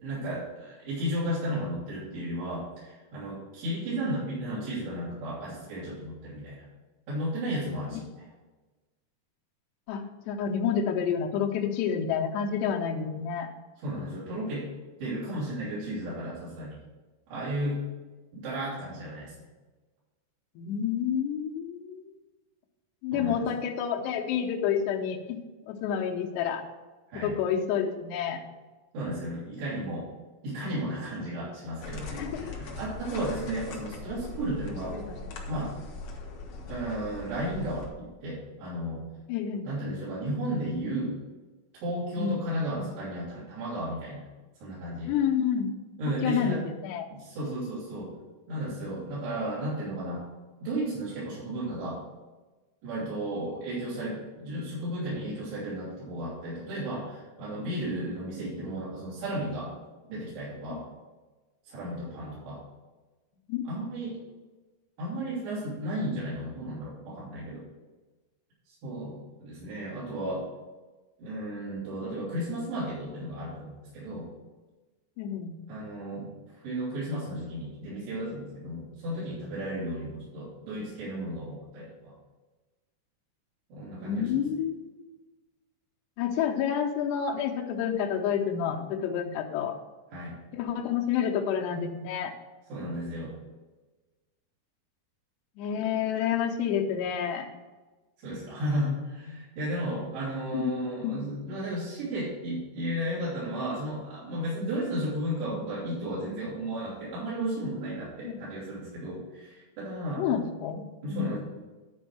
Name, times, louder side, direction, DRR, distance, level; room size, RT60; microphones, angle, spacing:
voice 1, 0.0-6.6 7.1-8.1 13.8-14.7 15.0-16.8 17.3-17.8 18.3-19.3 23.1-23.4 27.1-27.3 28.9-30.1 30.4-35.0 35.5-35.7 36.7-39.0 39.6-41.1 41.8-44.2 44.6-45.1 46.0-46.6 47.1-48.1 48.5-50.2 50.6-52.0 52.8-59.7 60.1-60.8 61.6-62.6 63.6-64.2 65.0-67.6 68.7-70.5 71.2-74.3 75.7-82.1 83.7-84.3 90.1-90.4 92.7-93.3 98.2-110.2 111.0-111.4, right 1 dB, 85° right, -10 dB, 5.0 m, -34 dB
voice 2, 9.9-13.5 20.6-22.2 23.0-25.4 25.7-26.6 27.1-28.4 32.1-32.6 39.3-39.7 42.2-42.4 45.1-45.7 46.2-46.6 46.8-47.1 60.7-60.8 63.5-63.6 75.2-75.5 84.0-85.0 86.2-89.8 90.5-92.3 95.6-97.5 100.5-101.3 108.2-108.4 110.2-111.4, left 8 dB, 85° left, 2 dB, 3.1 m, -29 dB
sound 1, 31.8-37.9, left 3 dB, 60° left, 1.8 m, -40 dB
10.5 x 4.5 x 6.3 m, 1.2 s
omnidirectional pair, 4.8 m